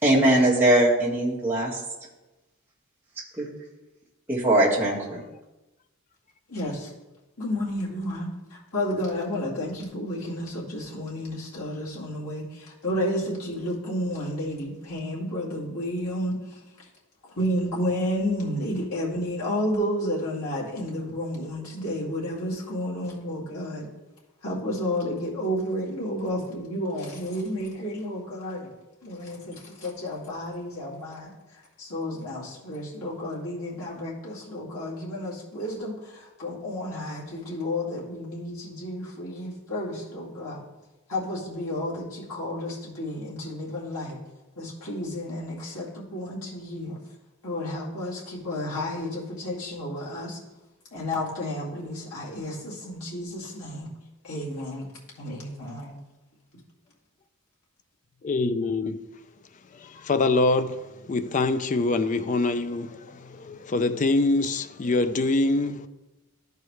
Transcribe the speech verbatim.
Amen. Is there any last before I transfer? Yes. Good morning, everyone. Father God, I want to thank you for waking us up this morning to start us on the way. Lord, I ask that you look on Lady Pam, Brother William, Queen Gwen, Lady Ebony, and all those that are not in the room on today. Whatever's going on, Lord God, help us all to get over it, Lord God, for you are a way maker, Lord God. Lord, I ask that you touch our bodies, our minds, souls, and our spirits, Lord God. Lead and direct us, Lord God, giving us wisdom from on high to do all that we need to do for you first, Lord God. Help us to be all that you called us to be and to live a life that's pleasing and acceptable unto you. Lord, help us keep a high edge of protection over us and our families. I ask this in Jesus' name. Amen and amen. Amen. Father, Lord, we thank you and we honor you for the things you are doing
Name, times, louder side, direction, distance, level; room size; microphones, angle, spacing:
voice 1, 0.0-1.8 3.4-3.5 4.3-5.2, right 1 dB, 10° right, 1.7 m, -21 dB
voice 2, 6.5-6.9 7.4-16.9 17.2-23.9 24.4-28.7 29.0-40.6 41.1-44.2 44.6-47.0 47.4-50.4 50.9-53.9 54.2-54.9 55.2-56.0, left 1 dB, 80° left, 2.3 m, -31 dB
voice 3, 58.2-59.0 59.8-65.9, left 2 dB, 35° left, 0.4 m, -25 dB
13.0 x 4.7 x 3.2 m
head